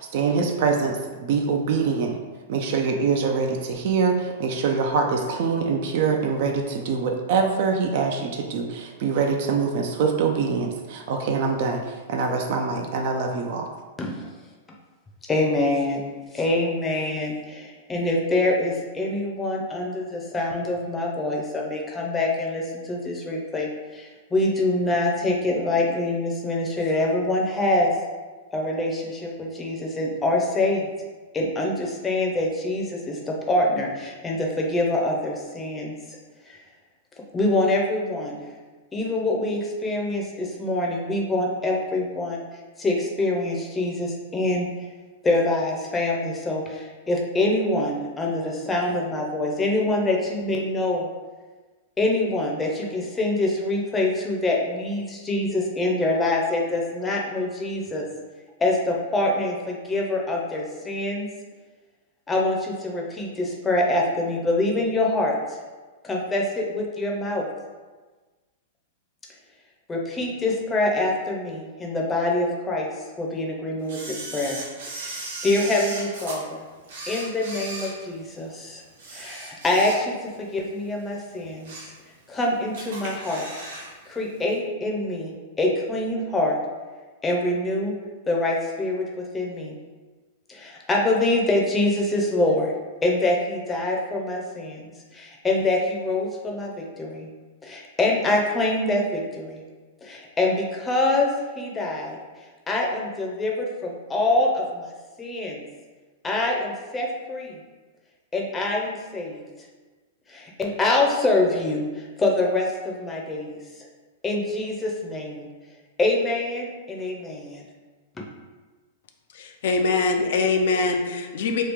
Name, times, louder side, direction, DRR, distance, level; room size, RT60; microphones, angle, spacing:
voice 1, 0.0-2.2 2.5-13.7, right 5 dB, 55° right, 3 dB, 0.4 m, -24 dB
voice 2, 15.3-16.1 16.3-27.9 28.5-30.9 31.3-36.0 37.3-38.4 38.9-42.4 42.8-44.7 45.2-51.1 52.0-58.1 58.6-61.3 62.3-65.4 66.0-67.4 69.9-72.9 73.2-74.6 74.9-76.7 77.1-78.8 79.1-81.7 82.3-83.5 84.1-86.6 87.2-87.9 88.3-89.8 90.5-92.7 93.0-97.3 97.6-99.6 100.0-102.2 102.7-104.9 105.2-105.6 106.2-107.6 108.3-109.4 110.3-113.6 114.2-115.5 116.0-117.6 118.2-118.3, left 2 dB, 15° left, -1 dB, 0.6 m, -25 dB
Camera, 73.9-76.4 76.8-78.5 78.9-80.3 80.7-80.9 81.4-82.0 82.3-82.4 82.7-83.9 84.2-84.3, right 2 dB, 75° right, 0.8 m, -36 dB
voice 3, 119.3-121.6, left 3 dB, 70° left, 4 dB, 0.4 m, -23 dB
3.0 x 2.3 x 3.5 m, 1.3 s
hypercardioid pair, 140°, 0 cm